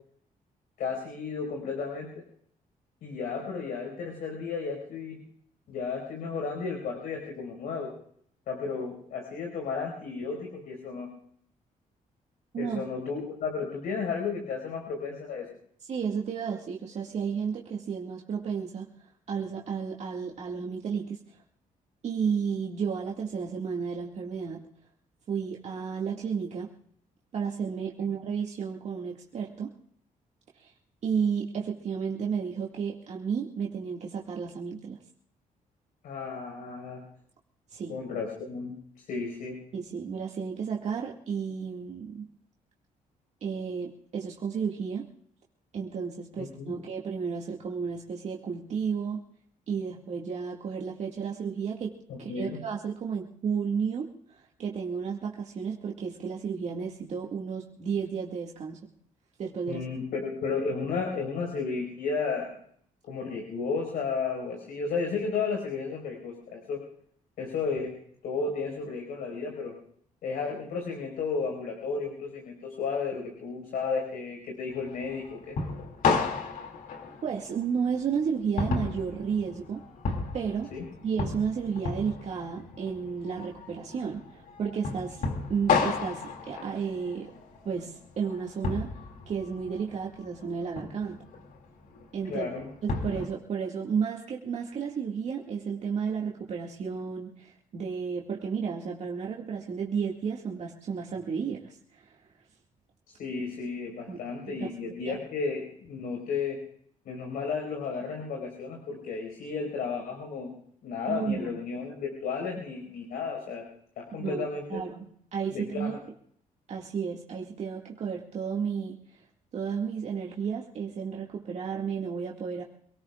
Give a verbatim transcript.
casi ido completamente. Y ya, pero ya el tercer día ya estoy, ya estoy mejorando y el cuarto ya estoy como nuevo. O sea, pero así de tomar antibióticos y eso no. Eso No, no, tú, o sea, pero tú tienes algo que te hace más propensa a eso. sí, eso te iba a decir. O sea, si hay gente que sí es más propensa a, los, al, al- a la amigdalitis. Y yo a la tercera semana de la enfermedad fui a la clínica para hacerme una revisión con un experto y efectivamente me dijo que a mí me tenían que sacar las amígdalas. Ah, con Sí, razón. Sí, y sí. sí, me las tienen que sacar y eh, eso es con cirugía. Entonces, pues tengo que primero hacer como una especie de cultivo y después ya coger la fecha de la cirugía, que Ok. creo que va a ser como en junio, que tengo unas vacaciones porque es que la cirugía necesito unos diez días de descanso después de la cirugía. Mm, pero, pero es una, es una cirugía como riesgosa o así. O sea, yo sé que todas las cirugías son riesgosas. Eso, eso es, todo tiene su riesgo en la vida, pero es al- un procedimiento ambulatorio, un procedimiento suave de lo que tú sabes, que, que te dijo el médico, ¿qué? Pues no es una cirugía de mayor riesgo, pero Sí. sí es una cirugía delicada en la recuperación, porque estás, mm, estás eh, eh, pues en una zona que es muy delicada, que es la zona de la garganta. Entonces, Claro. pues por eso, por eso, más que, más que la cirugía, es el tema de la recuperación, de, porque mira, o sea, para una recuperación de diez días son, bas- son bastante días. Sí, sí, es bastante. La Y diez días cirugía, que no te, menos mal los agarras en vacaciones porque ahí sí el trabajo como nada, ni en no, reuniones virtuales ni, ni nada. O sea, estás no, completamente claro, ahí sí de tengo cama. que, así es, ahí sí tengo que coger todo mi, todas mis energías es en recuperarme, no voy a poder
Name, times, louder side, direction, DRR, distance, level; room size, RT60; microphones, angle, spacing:
voice 1, 0.8-2.1 3.0-5.2 5.7-7.9 8.5-11.1 12.6-15.5 36.0-37.0 37.9-38.7 39.1-39.6 46.4-46.7 52.1-52.6 59.7-62.5 63.0-66.8 67.4-67.9 68.2-69.7 70.2-75.6 80.7-80.8 92.3-92.7 103.2-106.6 107.1-110.5 110.8-113.6 114.0-114.8 115.5-116.0, left 5 dB, 85° left, 0 dB, 5.3 m, -33 dB
voice 2, 12.5-12.9 15.9-18.9 19.3-21.2 22.0-24.6 25.3-26.7 27.3-29.7 30.6-30.7 31.0-35.0 37.7-38.0 39.7-42.2 43.4-45.1 45.7-49.2 49.7-51.9 52.2-58.8 59.4-59.8 77.2-79.8 80.3-80.7 81.0-87.3 87.6-88.9 89.3-91.2 92.1-92.5 92.8-102.2 104.1-104.2 104.5-105.2 111.1-111.6 114.2-116.0 116.7-119.0 119.5-122.6, right 6 dB, 50° right, -2 dB, 2.1 m, -32 dB
sound 1, 74.7-93.3, left 4 dB, 70° left, 2.6 m, -34 dB
27.0 x 18.5 x 2.5 m, 0.64 s
cardioid pair, 135°, 14 cm